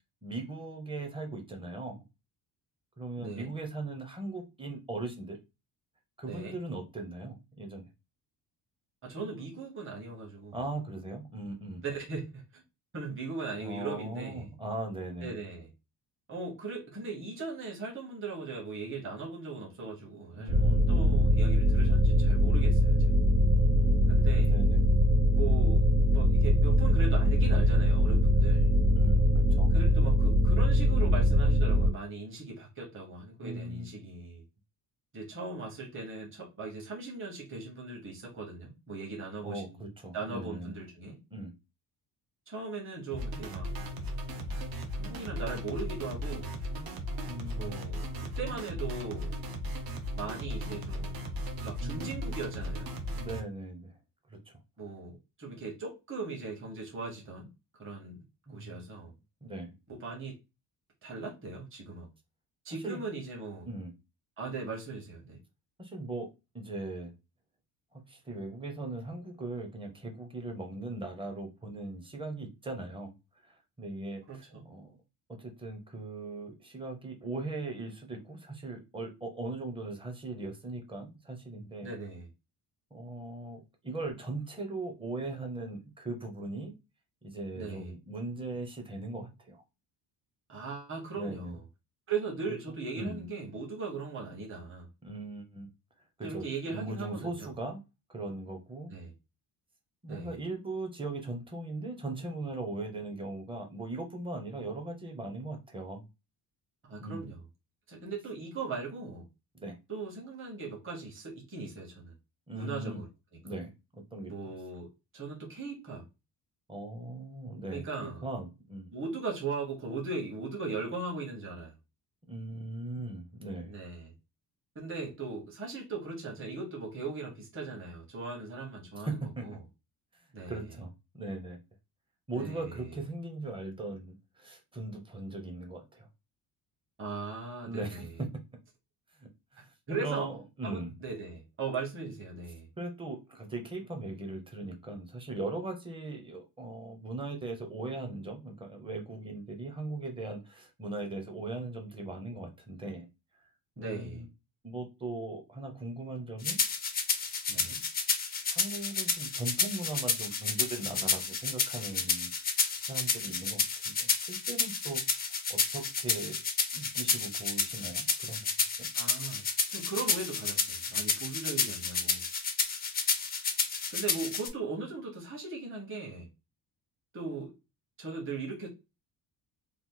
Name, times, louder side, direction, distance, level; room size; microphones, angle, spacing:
voice 1, 0.2-2.0 3.0-5.4 6.2-7.8 10.5-11.8 13.6-15.3 20.4-21.5 23.5-24.8 29.0-29.7 33.4-34.1 39.4-40.7 41.3-41.5 47.3-47.8 51.8-52.1 53.2-53.9 54.3-54.6 58.5-58.8 59.4-59.8 62.8-63.0 63.6-63.9 65.8-66.3 66.5-67.1 67.9-73.1 73.4-75.0 75.3-81.9 82.9-86.8 87.2-89.6 91.2-91.6 93.0-93.3 95.0-95.7 96.2-97.8 98.1-98.9 100.0-106.1 107.0-107.3 109.5-109.8 112.5-113.1 113.4-114.3 116.7-118.9 122.3-123.8 129.1-129.5 130.5-131.6 132.3-136.1 137.6-138.1 139.2-139.7 140.0-140.9 142.8-153.1 153.8-154.3 154.6-156.6 158.5-162.3 162.9-166.4 166.7-168.5 168.8-168.9, right 2 dB, 10° right, 0.6 m, -39 dB
voice 2, 3.2-3.5 6.2-6.5 9.0-10.5 11.8-12.6 12.9-14.5 15.2-15.7 16.3-23.0 24.1-24.6 25.3-28.7 29.7-34.4 35.1-39.8 40.1-41.1 42.5-43.7 44.9-46.5 47.5-49.4 50.1-51.2 51.6-52.9 54.8-57.5 57.8-58.2 58.5-59.1 59.9-60.4 61.0-62.1 62.6-63.7 64.4-65.4 74.3-74.7 81.8-82.3 87.5-87.9 90.5-91.6 92.1-94.9 96.2-97.5 98.9-99.1 100.1-100.4 106.9-107.4 107.9-109.2 109.9-112.1 112.5-113.0 114.2-116.0 117.7-118.2 118.9-121.7 123.6-124.1 124.7-129.6 130.3-130.6 132.3-132.9 137.0-138.1 139.6-140.3 140.6-142.7 153.8-154.2 157.5-157.8 168.9-172.2 173.9-176.3 177.1-177.5 178.0-178.7, right 4 dB, 30° right, 1.2 m, -39 dB
sound 1, 20.5-31.9, equal, 80° right, 1.8 m, -23 dB
Arcade War, 43.1-53.4, equal, 55° right, 0.8 m, -36 dB
sound 2, 156.4-174.5, left 5 dB, 25° left, 0.3 m, -31 dB
2.9 x 2.4 x 3.7 m
cardioid pair, 175°, 43 cm